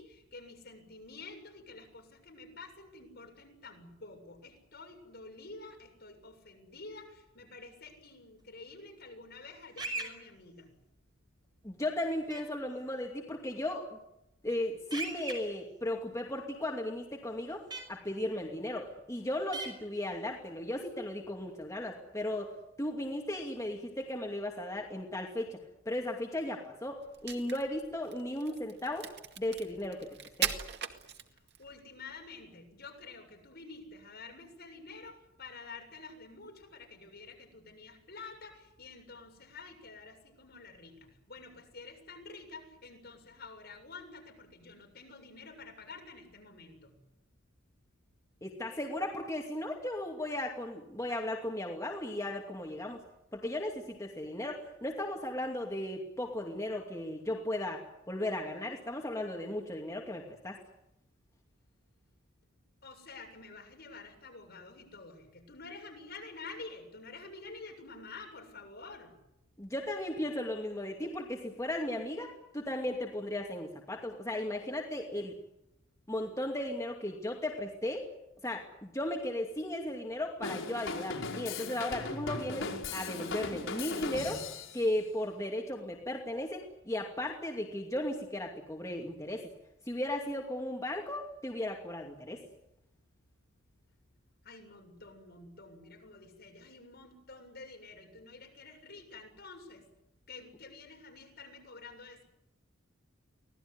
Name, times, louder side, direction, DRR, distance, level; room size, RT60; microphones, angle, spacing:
voice 1, 0.0-10.7 31.6-46.9 62.8-69.1 94.4-99.8 100.3-102.2, left 3 dB, 50° left, 3 dB, 7.3 m, -49 dB
sound 1, 9.8-10.1 12.3-12.4 14.9-15.3 17.7-17.8 19.5-19.7, right 2 dB, 20° right, 5.9 m, -36 dB
voice 2, 11.6-14.0 14.4-17.6 17.9-22.5 22.8-25.6 25.9-29.1 29.4-30.1 30.4-30.5 48.4-53.0 53.3-57.8 58.1-60.6 69.6-75.3 76.1-78.0 78.4-84.4 84.7-89.5 89.9-92.4, left 1 dB, 15° left, 0 dB, 2.5 m, -36 dB
Crack, 27.1-31.7, right 8 dB, 55° right, 2.1 m, -38 dB
Drum kit / Drum, 80.4-84.8, left 3 dB, 70° left, 5.5 m, -38 dB
25.0 x 18.5 x 9.9 m, 0.88 s
head